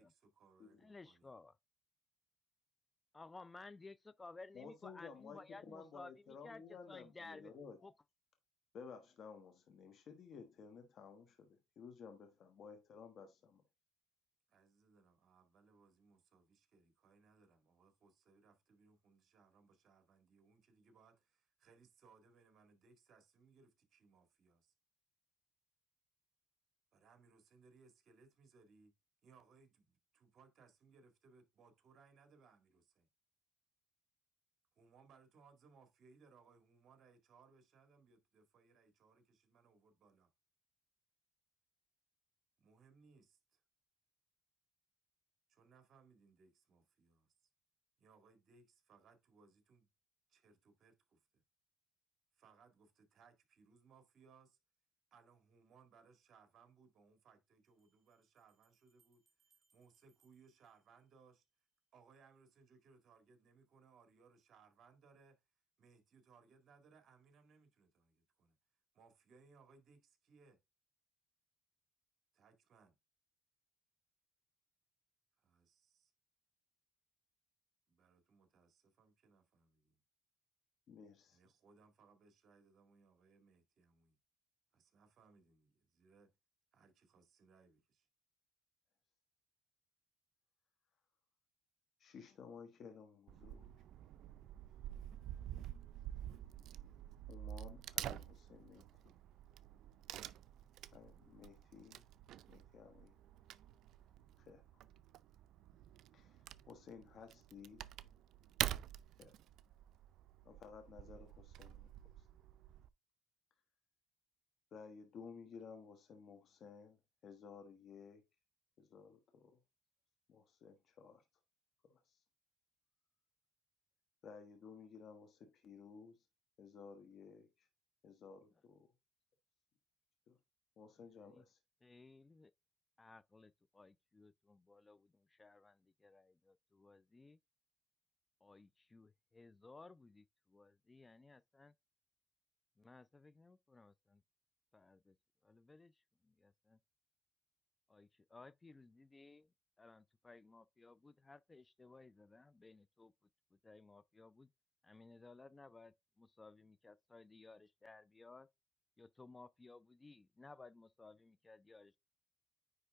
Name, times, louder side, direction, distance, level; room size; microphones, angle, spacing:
voice 1, 0.0-1.3 14.5-24.7 26.9-28.9 29.2-33.1 34.8-40.3 42.6-43.6 45.5-47.5 48.0-49.9 50.3-51.4 52.3-54.6 55.1-59.2 59.7-61.4 61.9-65.4 65.8-68.6 68.9-70.6 72.3-73.0 75.4-76.1 77.9-80.0 81.3-84.2 84.7-86.3 86.7-88.1, right 5 dB, 55° right, 1.9 m, -67 dB
voice 2, 0.8-1.5 3.1-6.6 6.9-7.5 7.8-7.9 131.2-131.4 131.8-132.5 133.0-137.4 138.4-141.7 142.8-144.2 144.7-145.2 145.4-145.9 146.2-146.8 147.9-149.5 149.8-153.1 153.6-154.5 154.8-158.5 159.0-162.0, left 3 dB, 20° left, 0.4 m, -58 dB
voice 3, 4.5-7.9 8.7-13.6 80.9-81.4 92.0-93.7 97.3-99.1 100.9-102.0 102.5-103.2 104.4-104.8 106.1-107.9 109.2-109.3 110.4-111.9 112.2-112.3 114.7-118.2 118.8-119.6 120.3-121.2 121.8-122.2 124.2-126.3 126.6-127.7 128.0-128.9 130.3-130.4 130.8-131.6, left 6 dB, 60° left, 1.3 m, -56 dB
sound 1, 57.6-61.6, right 5 dB, 30° right, 2.5 m, -81 dB
Wood / Tearing, 93.3-112.9, right 12 dB, 75° right, 0.4 m, -48 dB
9.5 x 3.3 x 3.6 m
cardioid pair, 105°, 0 cm